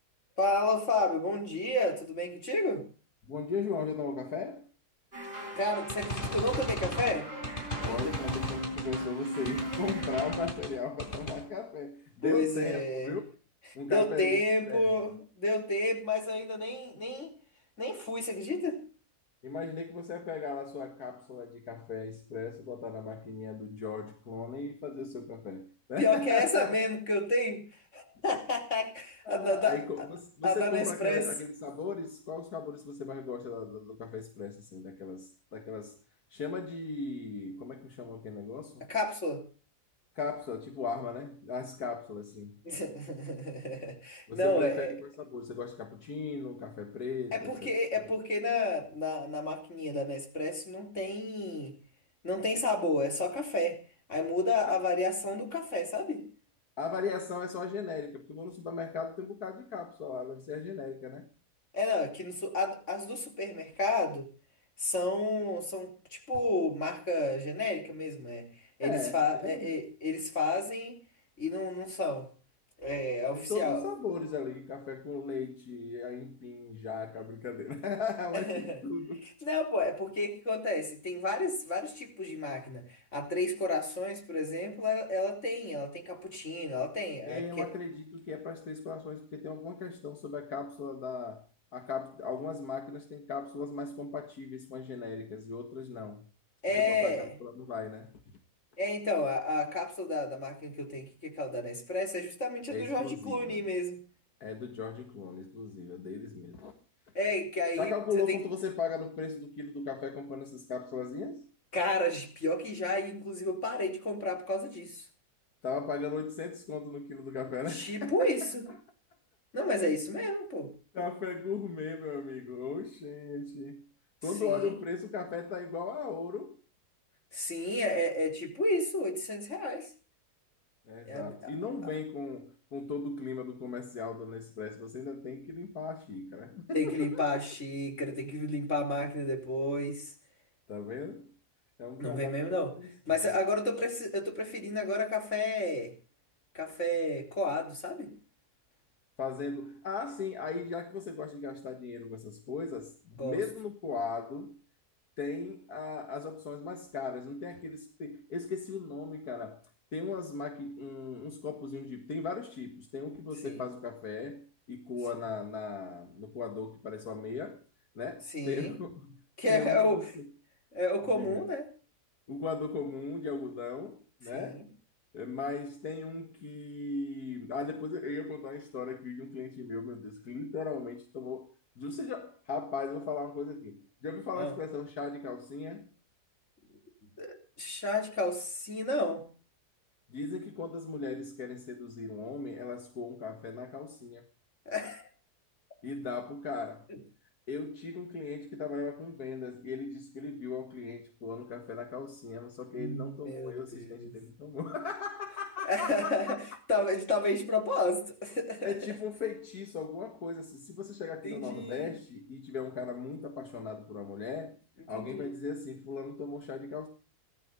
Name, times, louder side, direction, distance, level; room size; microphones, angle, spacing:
voice 1, 0.4-2.8 5.6-7.3 7.8-8.2 12.2-13.2 13.8-17.3 17.8-18.8 26.0-27.6 27.9-29.8 30.4-31.3 38.9-39.4 42.6-44.9 47.3-51.8 52.2-53.8 54.1-56.3 61.7-64.3 64.8-68.5 68.8-71.0 71.4-72.3 72.8-73.9 78.3-78.8 79.4-82.8 83.1-87.7 96.6-97.3 98.8-104.0 107.1-107.9 108.3-108.4 111.7-115.0 117.7-118.6 119.5-120.7 124.4-124.8 127.3-129.9 131.1-131.5 136.7-140.1 142.0-142.7 143.1-145.9 146.5-148.1 153.2-153.4 163.4-163.6 168.3-168.7 169.4-170.0 170.7-171.7 174.3-174.5 184.4-184.5 187.2-189.2 194.7-195.1 196.9-197.0 202.8-204.1 205.7-206.4 206.7-208.7 211.2-211.9 214.9-215.3, left 2 dB, 45° left, 4.3 m, -31 dB
voice 2, 3.2-4.7 7.8-13.3 13.8-14.9 19.4-26.8 29.3-36.0 36.3-38.9 40.2-42.6 44.3-47.7 54.6-54.8 56.8-61.3 68.8-69.7 73.3-79.3 87.3-91.5 91.7-96.3 96.8-98.2 102.7-103.6 104.4-106.8 107.8-111.5 115.6-118.8 120.9-123.8 124.2-126.6 130.9-137.2 140.7-141.3 141.8-142.9 149.2-154.6 155.2-159.6 159.9-167.6 168.0-169.2 169.5-170.3 171.1-171.4 172.3-174.6 175.1-185.9 190.1-194.2 195.8-196.9 197.5-206.4 208.6-214.5 214.9-216.9, left 5 dB, 70° left, 2.2 m, -37 dB
trip-voice, 5.1-10.5, right 1 dB, 35° right, 5.0 m, -38 dB
sound 1, 5.9-9.1 9.4-10.7 11.0-11.4, equal, 30° left, 4.6 m, -36 dB
19.0 x 13.0 x 5.5 m
omnidirectional pair, 1.7 m